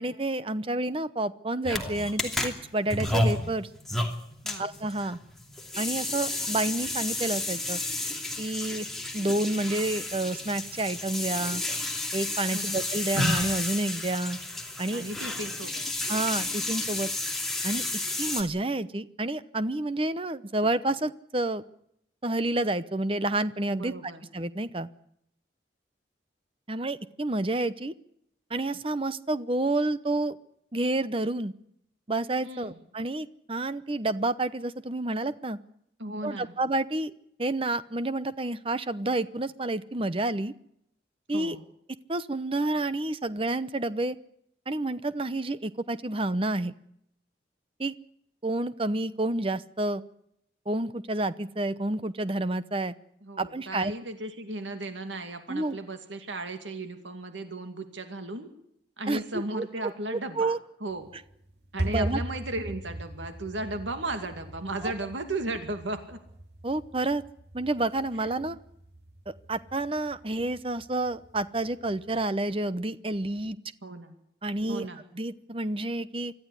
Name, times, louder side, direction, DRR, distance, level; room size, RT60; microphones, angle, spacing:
voice 1, 0.0-3.7 4.6-5.2 5.8-7.8 8.4-8.9 9.1-11.6 12.1-14.4 14.8-15.0 16.1-17.1 17.6-17.8 18.2-21.6 22.2-24.9 26.7-27.9 28.5-30.4 30.7-31.5 32.1-35.6 36.2-37.1 37.4-40.5 41.3-41.6 42.1-44.2 44.7-46.7 47.8-47.9 48.4-50.0 50.7-52.9 53.4-53.9 55.5-55.8 59.1-60.6 61.9-62.2 64.8-64.9 66.6-67.2 67.5-68.6 69.3-73.6 74.4-74.9 75.2-76.3, right 2 dB, 30° right, 15 dB, 0.8 m, -29 dB
sound 1, 1.6-18.4, left 2 dB, ahead, 2.7 m, -31 dB
voice 2, 14.9-15.9 23.7-24.2 32.4-32.8 36.0-36.5 41.3-41.6 53.2-58.5 59.0-60.5 60.8-61.1 61.7-66.2 68.2-68.3 73.8-74.1 74.7-75.0, right 2 dB, 90° right, 7 dB, 2.4 m, -35 dB
sound 2, 60.9-72.3, right 1 dB, 65° right, 2.4 m, -40 dB
25.0 x 14.0 x 9.8 m, 0.75 s
head